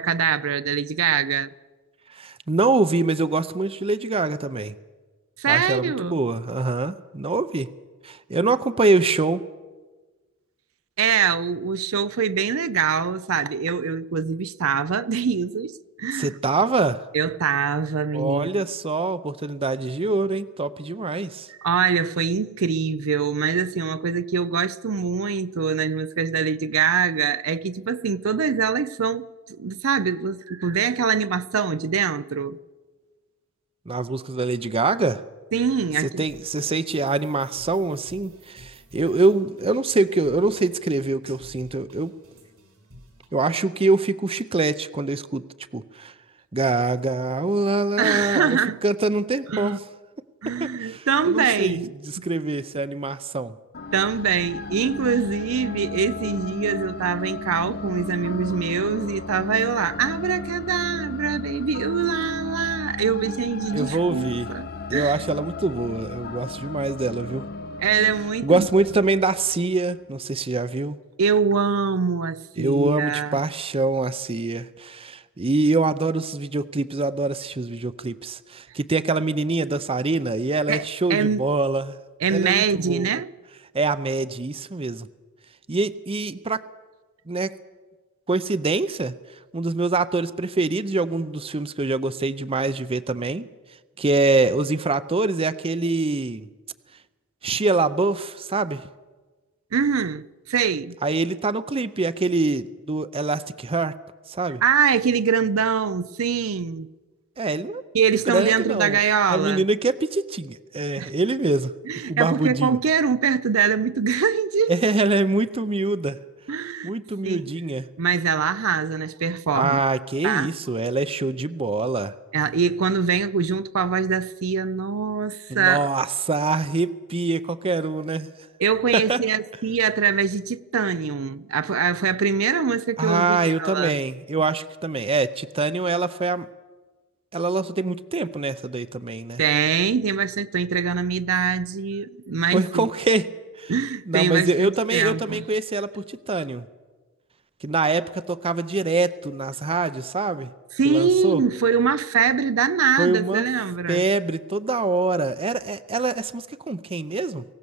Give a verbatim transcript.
Cadabra, da Lady Gaga? Não ouvi, mas eu gosto muito de Lady Gaga também. Eu acho ela muito Sério? boa. Aham. Não ouvi. Eu não acompanhei o show. É, o, o show foi bem legal, sabe? Eu, eu inclusive, estava, risos. Você tava? Eu tava, menina. Olha só, oportunidade de ouro, hein? Top demais. Olha, foi incrível, mas assim, uma coisa que eu gosto muito nas músicas da Lady Gaga é que, tipo assim, todas elas são, sabe, tipo, vem aquela animação de dentro. Nas músicas da Lady Gaga? Sim, Você aqui, tem, você sente a animação assim? Eu, eu, eu não sei o que eu, eu não sei descrever o que eu sinto. Eu, eu acho que eu fico chiclete quando eu escuto, tipo, Gaga, ulala, eu fico cantando um tempão. Eu não sei também. descrever se é animação. Também. Inclusive, esses dias eu tava em cal com os amigos meus e tava eu lá, abracadabra, baby, ulala. Eu, gente, Eu vou ouvir. desculpa. Eu acho ela muito boa. Eu gosto demais dela, viu? Ela é muito. Gosto muito também da Cia. Não sei se já viu. Eu amo a Eu amo de Cia. paixão a Cia. E eu adoro os videoclipes, eu adoro assistir os videoclipes. Que tem aquela menininha dançarina e ela é show É, de bola. é Ela é muito Mad, boa. né? É a Mad, isso mesmo. E, e para, né, coincidência, um dos meus atores preferidos de algum dos filmes que eu já gostei demais de ver também, que é Os Infratores, é aquele Shia LaBeouf, sabe? Uhum, sei. Aí ele tá no clipe, aquele do Elastic Heart, sabe? Ah, é aquele grandão, sim. É, ele não é E eles estão grande, dentro da não. A gaiola. menina que é pititinha. É, ele mesmo, o É porque barbudinho. qualquer um perto dela é muito grande. É, ela é muito miúda, muito Sim. miudinha. Mas ela arrasa nas performances, Ah, que tá? isso, ela é show de bola. Ela- E quando vem junto com a voz da Cia, nossa. Nossa, arrepia qualquer um, né? Eu conheci a Cia através de Titanium. A- a- Foi a primeira música que eu ouvi Ah, eu dela. também. Eu acho que também. É, Titanium, ela foi a. Ela lançou tem muito tempo nessa daí também, né? Tem, tem bastante. Tô entregando a minha idade, Foi mas com sim, quem? Não, tem mas eu, eu bastante também, eu também tempo. conheci ela por Titanium. Que na época tocava direto nas rádios, sabe? Que Sim, lançou. foi uma febre Foi danada, você uma lembra? febre toda hora. Era, é- ela, essa música é com quem mesmo?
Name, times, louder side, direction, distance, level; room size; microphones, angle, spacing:
voice 1, 0.0-1.5 5.4-6.2 11.0-16.3 17.1-18.5 21.5-32.6 35.5-36.3 48.0-48.8 49.5-49.8 50.4-52.2 53.9-65.2 67.8-68.7 71.2-73.4 80.7-81.5 82.2-83.3 99.7-100.9 104.6-106.9 107.9-109.6 111.0-111.1 111.9-114.8 116.5-116.9 117.2-117.5 118.0-119.8 120.2-120.5 122.3-125.9 128.6-134.0 139.4-142.9 143.7-145.4 150.8-154.0, right 6 dB, 65° right, 0.6 m, -23 dB
voice 2, 2.2-4.7 5.5-7.7 8.0-9.4 16.1-17.0 18.1-21.5 33.9-35.2 36.2-42.1 43.3-45.4 45.7-46.1 46.5-49.8 50.5-51.8 52.2-53.6 63.7-64.5 64.9-67.4 68.4-71.0 72.6-82.0 82.3-83.1 83.7-85.1 85.7-86.6 87.3-87.5 88.3-89.1 89.5-93.5 94.0-96.5 97.4-98.8 101.0-103.9 104.3-104.6 107.4-107.8 108.3-109.0 109.3-111.7 112.1-112.8 114.7-116.2 116.8-117.9 119.5-122.1 125.5-128.3 128.9-129.2 133.0-136.5 137.3-139.4 142.5-143.3 143.6-143.7 144.1-146.6 147.6-150.5 150.8-151.4 153.0-153.4 153.9-157.4, right 3 dB, 25° right, 0.6 m, -24 dB
sound 1, 36.3-43.3, equal, 90° right, 6.8 m, -51 dB
sound 2, 53.7-70.0, left 3 dB, 45° left, 0.7 m, -35 dB
24.0 x 16.5 x 7.1 m
head